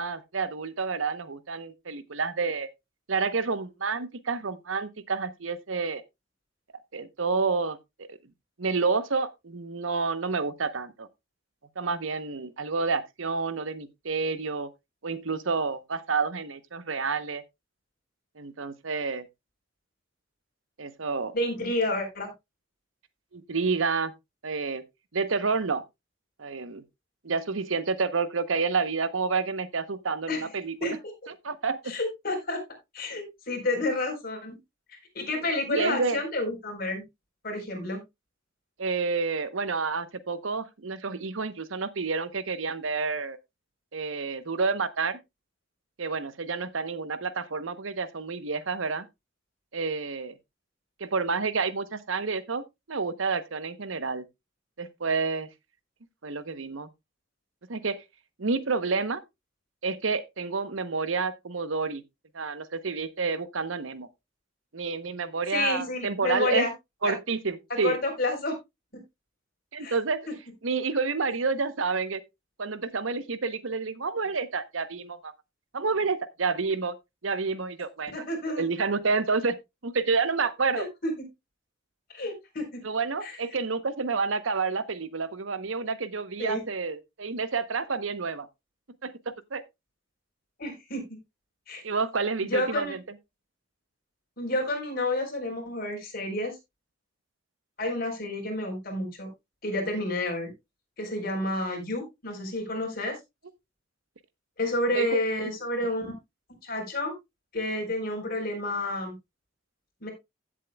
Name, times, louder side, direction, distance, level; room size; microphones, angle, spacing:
voice 1, 0.0-2.7 3.1-6.0 6.9-8.2 8.6-11.1 11.8-14.7 15.0-17.4 18.4-19.2 20.8-21.3 23.3-24.1 24.4-24.9 25.1-25.8 26.4-26.8 27.2-31.0 31.3-31.8 35.7-36.2 38.8-43.4 43.9-45.2 46.0-49.1 49.7-50.3 51.0-52.6 52.9-54.2 54.8-55.5 56.2-56.9 57.7-58.0 58.4-59.2 59.8-62.0 62.3-64.1 64.7-66.7 67.0-68.0 69.7-70.3 70.6-72.2 72.6-75.3 75.7-76.9 77.2-78.2 78.6-79.6 79.8-80.9 82.8-88.5 89.0-89.6 91.8-93.0 104.9-105.1 105.4-105.5, right 4 dB, 85° right, 0.9 m, -29 dB
voice 2, 21.3-22.3 30.3-30.5 30.8-31.0 31.8-32.6 32.9-34.6 34.9-37.0 37.4-38.0 65.5-66.7 67.0-67.1 67.8-68.6 68.9-69.0 69.8-69.9 78.1-78.6 80.8-81.3 82.1-82.8 83.2-83.3 86.4-86.6 90.6-91.2 91.7-91.8 92.4-93.0 94.4-96.5 97.8-99.3 99.6-100.5 101.0-103.2 104.6-106.1 106.6-107.1 107.5-109.1 110.0-110.1, left 2 dB, 50° left, 4.2 m, -30 dB
15.5 x 7.4 x 2.3 m
head